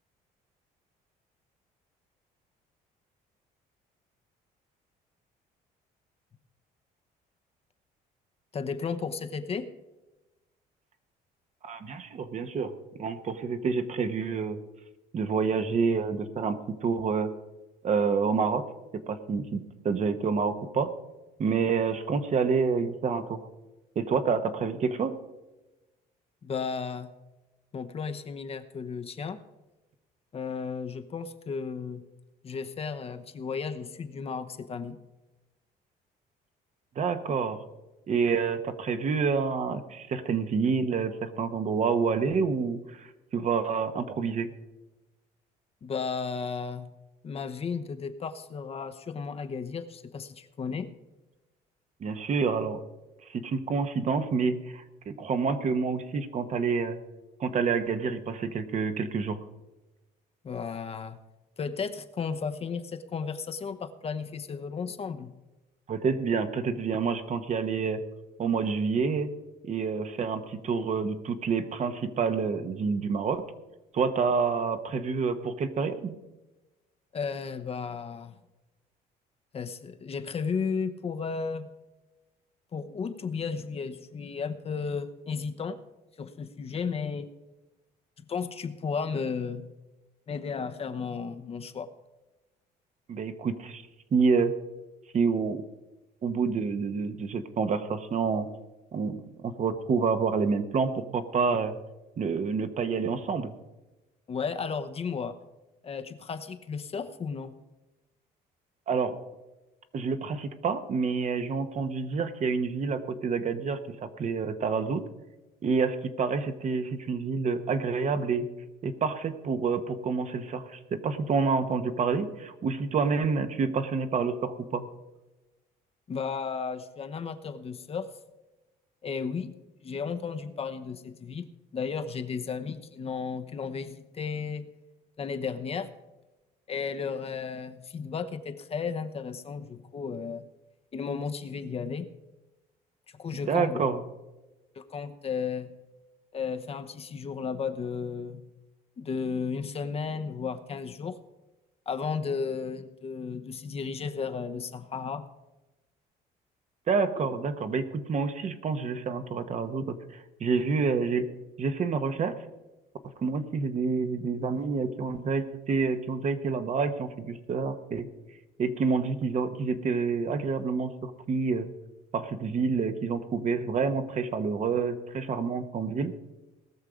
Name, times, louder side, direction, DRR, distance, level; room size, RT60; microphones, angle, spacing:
voice 1, 8.5-9.7 26.4-27.1 27.7-29.4 30.3-32.0 32.4-35.0 45.8-46.9 47.2-50.9 60.4-61.2 61.6-65.3 77.1-78.3 79.5-81.7 82.7-85.8 86.2-87.3 88.3-89.7 90.3-91.9 104.3-105.4 105.8-107.5 126.1-128.1 129.0-134.7 135.2-135.9 136.7-140.4 140.9-142.1 143.1-143.9 144.8-145.7 146.3-148.4 149.0-151.2 151.9-155.3 157.2-157.3, left 5 dB, 35° left, 9 dB, 0.9 m, -34 dB
voice 2, 11.6-12.7 13.0-14.6 15.1-17.3 17.8-18.6 19.1-20.9 21.4-23.4 24.0-25.1 37.0-37.6 38.1-44.5 52.0-52.8 53.3-57.0 57.4-59.4 65.9-68.0 68.4-69.3 69.6-73.4 73.9-76.1 93.1-93.8 94.1-94.5 95.1-95.6 96.2-98.5 98.9-101.7 102.2-103.5 108.9-109.2 109.9-115.0 115.6-118.4 118.8-124.8 143.5-144.0 156.9-161.3 161.6-162.4 163.2-168.1 168.6-171.7 172.1-176.1, right 5 dB, 45° right, 9 dB, 1.0 m, -28 dB
19.0 x 6.5 x 5.1 m, 1.1 s
cardioid pair, 110°, 17 cm